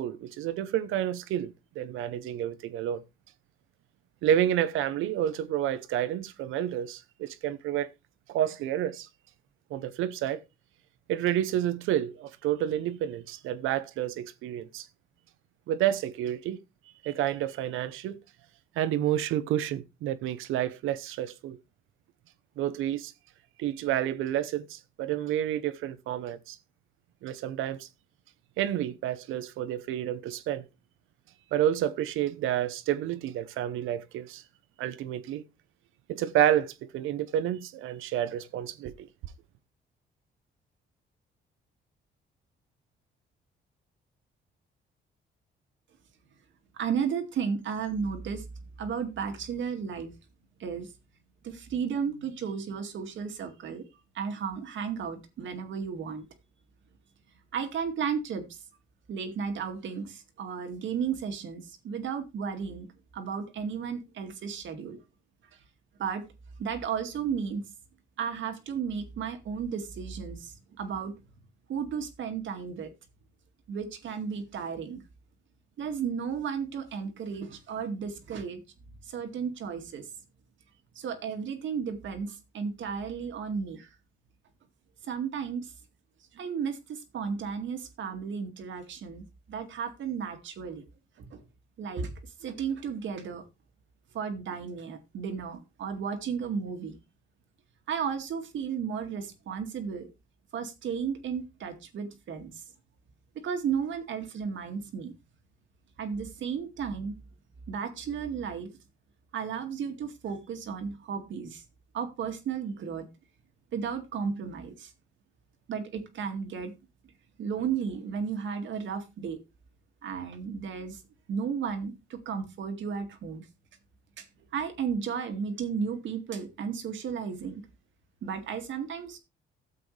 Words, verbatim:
which is a different kind of skill than managing everything alone. Living in a family also provides guidance from elders, which can prevent costly errors. On the flip side, it reduces the thrill of total independence that bachelors experience. With that security, a kind of financial and emotional cushion that makes life less stressful. Both ways teach valuable lessons, but in very different formats. I sometimes envy bachelors for their freedom to spend, but also appreciate the stability that family life gives. Ultimately, it's a balance between independence and shared responsibility. Another thing I have noticed about bachelor life is the freedom to choose your social circle and hang hang out whenever you want. I can plan trips, late night outings, or gaming sessions without worrying about anyone else's schedule. But that also means I have to make my own decisions about who to spend time with, which can be tiring. There's no one to encourage or discourage certain choices. So everything depends entirely on me. Sometimes I miss the spontaneous family interaction that happen naturally, like sitting together for dine- dinner or watching a movie. I also feel more responsible for staying in touch with friends because no one else reminds me. At the same time, bachelor life allows you to focus on hobbies or personal growth without compromise, but it can get lonely when you had a rough day and there's no one to comfort you at home. I enjoy meeting new people and socializing, but I sometimes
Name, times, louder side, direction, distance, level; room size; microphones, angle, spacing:
voice 1, 0.0-3.0 4.2-7.9 8.3-9.1 9.7-10.4 11.1-14.9 15.7-16.6 17.0-18.2 18.8-21.6 22.6-23.1 23.6-26.6 27.2-27.9 28.6-30.6 31.5-34.4 34.8-35.4 36.1-39.1, right 11 dB, 90° right, 0.9 m, -29 dB
voice 2, 46.7-48.5 48.8-50.1 50.6-50.9 51.4-53.8 54.1-56.2 57.5-58.6 59.1-62.9 63.1-65.0 65.5-65.6 66.0-66.2 66.6-67.7 68.2-71.2 71.7-72.9 73.7-75.0 75.8-78.6 79.0-80.1 81.0-83.9 85.0-85.7 86.3-90.8 91.2-91.4 91.8-92.1 92.4-93.4 94.1-97.0 97.9-100.1 100.5-102.6 103.4-105.1 106.0-107.2 107.7-108.7 109.3-111.6 111.9-113.1 113.7-114.9 115.7-116.8 117.4-119.4 120.0-121.0 121.3-123.5 124.2-124.3 124.5-127.7 128.2-129.2, right 6 dB, 70° right, 2.3 m, -34 dB
13.5 x 7.7 x 3.3 m
cardioid pair, 90°, 20 cm